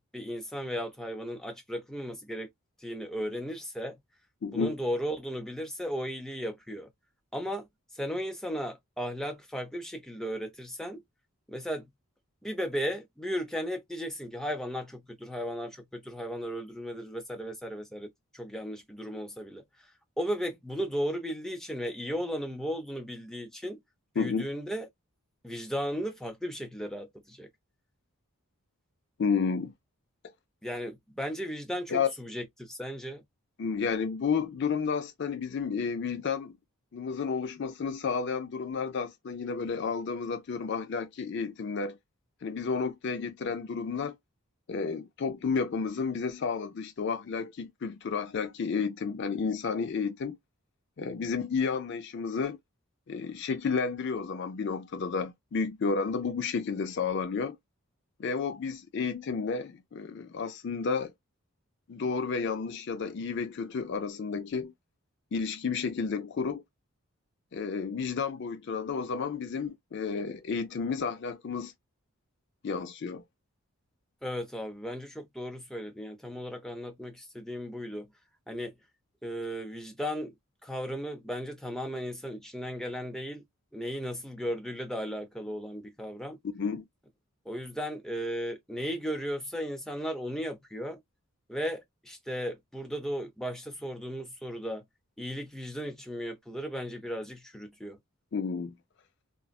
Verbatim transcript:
bir insan veyahut hayvanın aç bırakılmaması gerektiğini öğrenirse, bunun doğru olduğunu bilirse o iyiliği yapıyor. Ama sen o insana ahlakı farklı bir şekilde öğretirsen, mesela bir bebeğe büyürken hep diyeceksin ki hayvanlar çok kötüdür, hayvanlar çok kötüdür, hayvanlar öldürülmedir vesaire vesaire vesaire. Çok yanlış bir durum olsa bile. O bebek bunu doğru bildiği için ve iyi olanın bu olduğunu bildiği için büyüdüğünde vicdanını farklı bir şekilde rahatlatacak. Hmm. Yani bence vicdan çok Ya subjektif, sence? yani bu durumda aslında hani bizim e, vicdanımızın oluşmasını sağlayan durumlar da aslında yine böyle aldığımız atıyorum ahlaki eğitimler. Hani bizi o noktaya getiren durumlar e, toplum yapımızın bize sağladığı işte o ahlaki kültür, ahlaki eğitim, yani insani eğitim e, bizim iyi anlayışımızı e, şekillendiriyor o zaman bir noktada da büyük bir oranda bu bu şekilde sağlanıyor. Ve o biz eğitimle e, aslında doğru ve yanlış ya da iyi ve kötü arasındaki ilişki bir şekilde kurup e, vicdan boyutuna da o zaman bizim e, eğitimimiz, ahlakımız yansıyor. Evet abi, bence çok doğru söyledin. Yani tam olarak anlatmak istediğim buydu. Hani e, vicdan kavramı bence tamamen insan içinden gelen değil, neyi nasıl gördüğüyle de alakalı olan bir kavram. Hı hı. O yüzden e, neyi görüyorsa insanlar onu yapıyor ve işte burada da o başta sorduğumuz soruda iyilik vicdan için mi yapılır bence birazcık çürütüyor. Hı hı.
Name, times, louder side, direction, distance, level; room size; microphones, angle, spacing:
voice 1, 0.0-2.5 2.8-4.0 4.5-6.9 7.3-7.7 7.9-11.0 11.5-11.8 12.4-19.6 20.2-23.8 24.2-24.9 25.4-27.5 30.6-33.2 74.2-78.1 78.5-78.7 79.2-80.3 80.6-83.4 83.7-86.4 87.5-91.0 91.5-94.8 95.2-98.0, equal, ahead, 0.6 m, -35 dB
voice 2, 4.4-4.7 24.2-24.5 29.2-29.7 31.9-32.1 33.6-36.5 36.9-42.0 42.4-44.2 44.7-50.4 51.0-52.6 53.1-57.6 58.2-61.1 61.9-64.7 65.3-66.6 67.5-71.7 72.6-73.2 86.4-86.8 98.3-98.8, left 5 dB, 50° left, 0.4 m, -31 dB
3.8 x 2.1 x 2.3 m
head